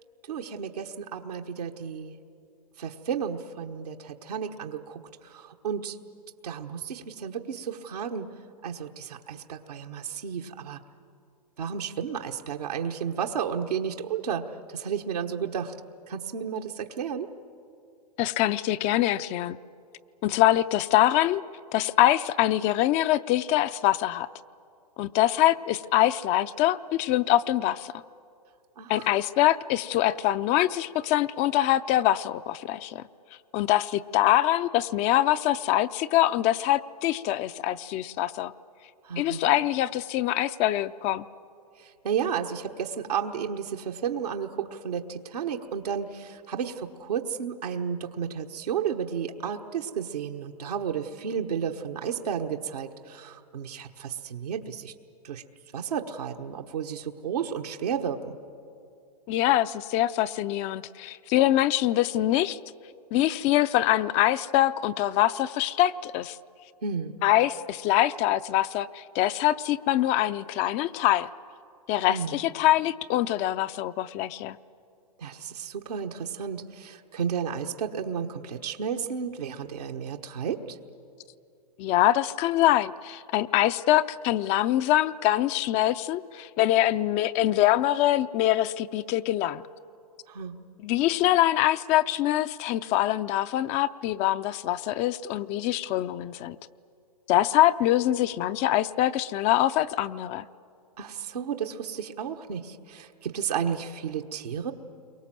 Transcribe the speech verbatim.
Du, ich habe mir gestern Abend mal wieder die Verfilmung von der Titanic angeguckt und da musste ich mich dann wirklich so fragen, also dieser Eisberg war ja massiv, aber warum schwimmen Eisberge eigentlich im Wasser und gehen nicht unter? Das hatte ich mir dann so gedacht. Kannst du mir mal das erklären? Das kann ich dir gerne erklären. Und zwar liegt das daran, dass Eis eine geringere Dichte als Wasser hat. Und deshalb ist Eis leichter und schwimmt auf dem Wasser. Ein Ach, Eisberg ist zu etwa neunzig Prozent unterhalb der Wasseroberfläche. Und das liegt daran, dass Meerwasser salziger und deshalb dichter ist als Süßwasser. Wie bist du aha. eigentlich auf das Thema Eisberge gekommen? Naja, also ich habe gestern Abend eben diese Verfilmung angeguckt von der Titanic und dann habe ich vor kurzem eine Dokumentation über die Arktis gesehen und da wurde viele Bilder von Eisbergen gezeigt. Und mich hat fasziniert, wie sie sich durch das Wasser treiben, obwohl sie so groß und schwer wirken. Ja, es ist sehr faszinierend. Viele Menschen wissen nicht, wie viel von einem Eisberg unter Wasser versteckt ist. Hm. Eis ist leichter als Wasser, deshalb sieht man nur einen kleinen Teil. Der restliche Hm. Teil liegt unter der Wasseroberfläche. Ja, das ist super interessant. Könnte ein Eisberg irgendwann komplett schmelzen, während er im Meer treibt? Ja, das kann sein. Ein Eisberg kann langsam ganz schmelzen, wenn er in, me- in wärmere Meeresgebiete gelangt. Hm. Wie schnell ein Eisberg schmilzt, hängt vor allem davon ab, wie warm das Wasser ist und wie die Strömungen sind. Deshalb lösen sich manche Eisberge schneller auf als andere. Ach so, das wusste ich auch nicht. Gibt es eigentlich viele Tiere?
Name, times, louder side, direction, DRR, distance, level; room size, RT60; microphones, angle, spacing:
voice 1, 0.3-2.2 2.8-6.0 6.4-8.3 8.6-10.8 11.6-15.7 16.1-17.3 28.8-29.1 39.0-39.5 41.8-54.9 55.2-55.4 55.7-58.4 66.8-67.2 72.1-72.4 75.2-80.8 90.3-90.6 101.0-104.7, right 7 dB, 80° right, 2 dB, 1.3 m, -32 dB
voice 2, 18.2-19.6 20.2-21.4 21.7-24.3 25.0-27.9 28.9-33.0 33.5-38.5 39.2-41.2 59.3-62.6 63.1-66.4 67.2-71.3 71.9-74.6 81.8-89.6 90.8-96.6 97.3-100.4, left 14 dB, 35° left, 13 dB, 0.5 m, -24 dB
29.5 x 23.0 x 7.6 m, 2.5 s
hypercardioid pair, 120°, 20 cm